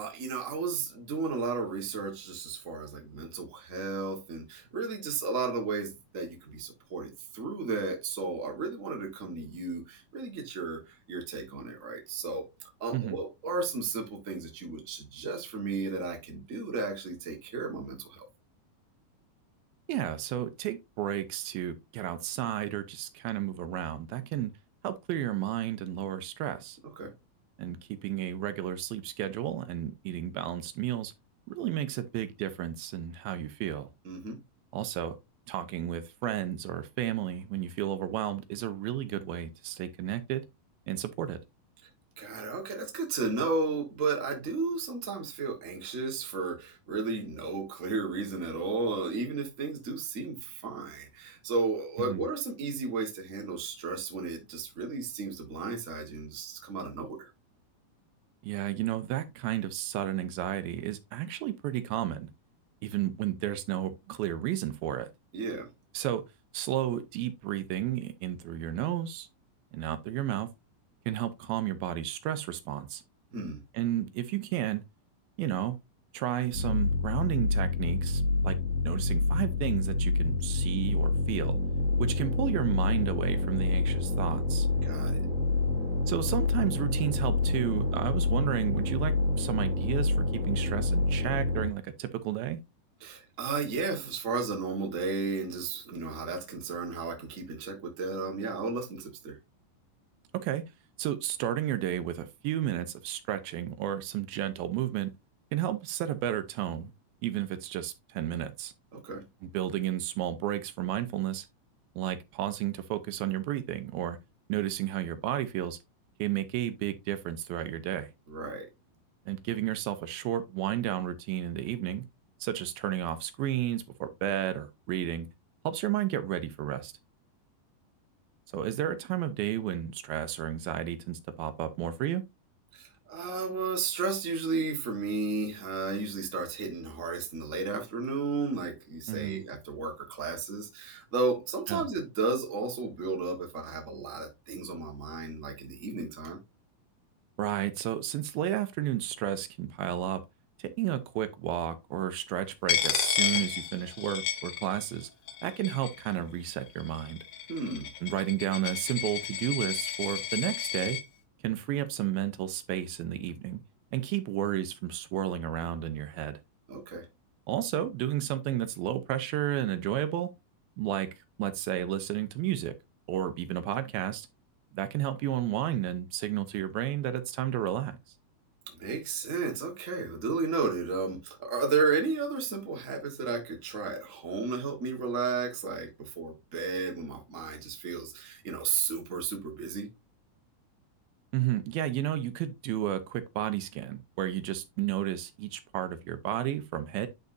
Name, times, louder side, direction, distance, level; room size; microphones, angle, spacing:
voice 1, 0.0-12.5 12.8-18.2 27.0-27.1 34.0-34.4 42.2-57.3 65.3-65.7 73.3-73.6 84.8-85.2 93.0-99.4 108.9-109.2 118.3-118.7 132.7-146.4 157.5-157.9 166.7-167.0 178.7-189.9, right 4 dB, 65° right, 0.7 m, -33 dB
voice 2, 19.9-24.5 24.8-26.8 27.6-31.1 31.5-33.9 34.7-35.2 35.5-40.4 40.9-41.4 52.0-52.2 58.4-62.3 62.8-65.1 65.9-66.2 66.5-69.3 69.7-70.5 71.1-73.0 73.7-74.8 75.4-75.8 76.1-78.6 78.9-81.6 82.0-84.7 86.1-90.2 90.4-92.6 100.3-100.6 101.0-105.1 105.5-106.9 107.2-108.7 109.4-111.5 112.0-114.2 114.5-115.8 116.2-118.1 119.3-122.0 122.4-125.3 125.6-126.9 128.5-132.2 139.1-139.4 141.7-141.9 147.4-150.2 150.6-155.1 155.4-157.2 158.0-161.0 161.4-163.6 163.9-166.4 167.5-170.3 170.8-171.1 171.4-172.7 173.1-174.3 174.7-178.0 191.3-197.1, right 12 dB, 85° right, 2.6 m, -32 dB
sound 1, 76.5-91.7, left 3 dB, 45° right, 1.0 m, -28 dB
Coin (dropping), 152.7-155.0 155.3-156.1 156.8-161.0, left 10 dB, 70° left, 2.2 m, -32 dB
10.5 x 4.0 x 2.6 m
omnidirectional pair, 4.2 m